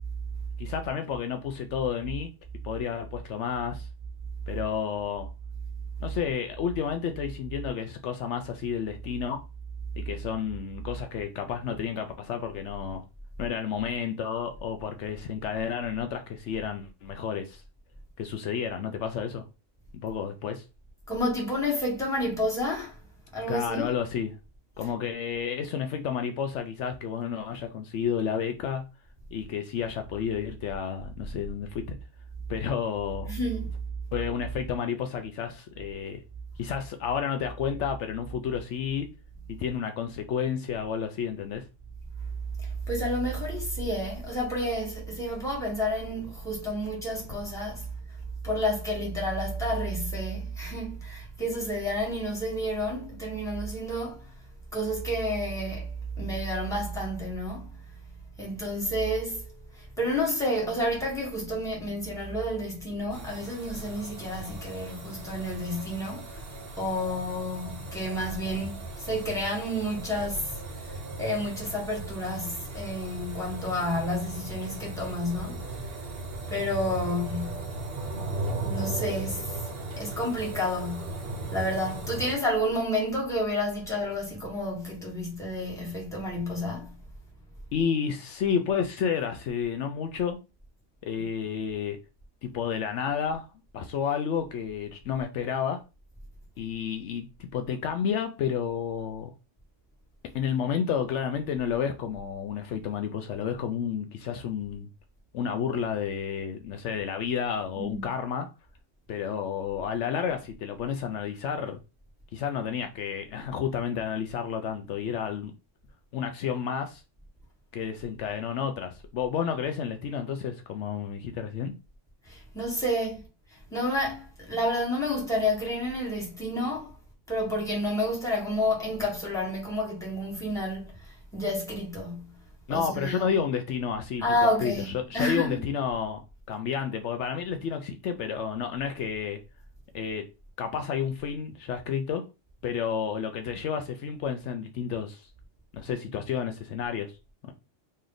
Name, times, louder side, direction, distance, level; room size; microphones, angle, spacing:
voice 1, 0.6-2.3 2.6-3.9 4.5-5.3 6.0-9.4 10.0-13.0 13.4-17.6 18.2-19.4 20.0-20.6 23.5-24.3 24.8-28.8 29.3-32.0 32.5-33.3 34.1-36.2 36.6-39.1 39.5-41.6 87.7-90.4 91.0-92.0 92.4-93.5 93.7-95.8 96.6-99.3 100.3-104.9 105.3-108.5 109.1-111.8 112.3-115.5 116.1-117.0 117.7-121.7 132.7-136.2 136.5-139.4 139.9-140.2 140.6-142.2 142.6-145.3 145.7-147.1 147.4-147.5, left 7 dB, 75° left, 0.9 m, -31 dB
voice 2, 21.1-22.9 23.3-23.9 24.8-24.9 33.2-33.7 42.6-47.9 48.4-54.3 54.7-57.7 58.4-66.5 66.8-75.7 76.5-77.7 78.6-79.5 80.0-87.0 107.7-108.1 122.3-123.2 123.5-126.9 127.3-132.4 132.7-133.4 134.2-135.6, left 1 dB, 5° left, 1.4 m, -30 dB
sound 1, 63.1-82.3, right 2 dB, 55° right, 1.0 m, -37 dB
3.2 x 2.7 x 3.8 m
omnidirectional pair, 1.3 m